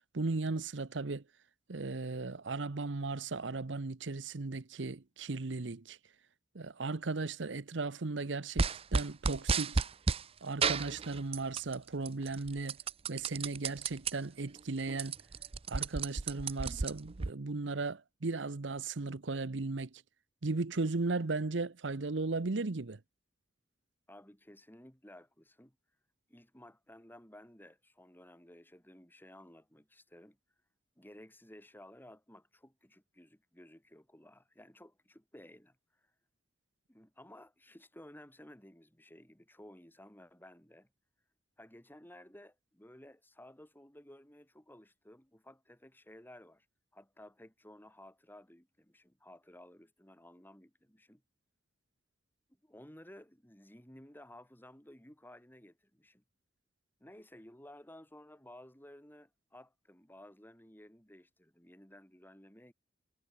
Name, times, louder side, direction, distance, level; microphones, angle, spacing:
voice 1, 0.1-1.2 1.7-6.0 6.5-9.8 10.4-12.8 13.1-15.2 15.7-19.9 20.4-23.0, right 3 dB, 70° right, 0.9 m, -36 dB
sound 1, 8.6-10.2 10.6-11.7 12.1-14.1 14.6-14.7 14.9-17.3, right 4 dB, 30° right, 0.5 m, -32 dB
voice 2, 24.1-25.8 26.3-30.4 31.0-36.1 36.9-40.9 41.6-46.7 46.9-51.2 52.6-56.2 57.0-62.7, left 1 dB, 10° left, 4.2 m, -56 dB
head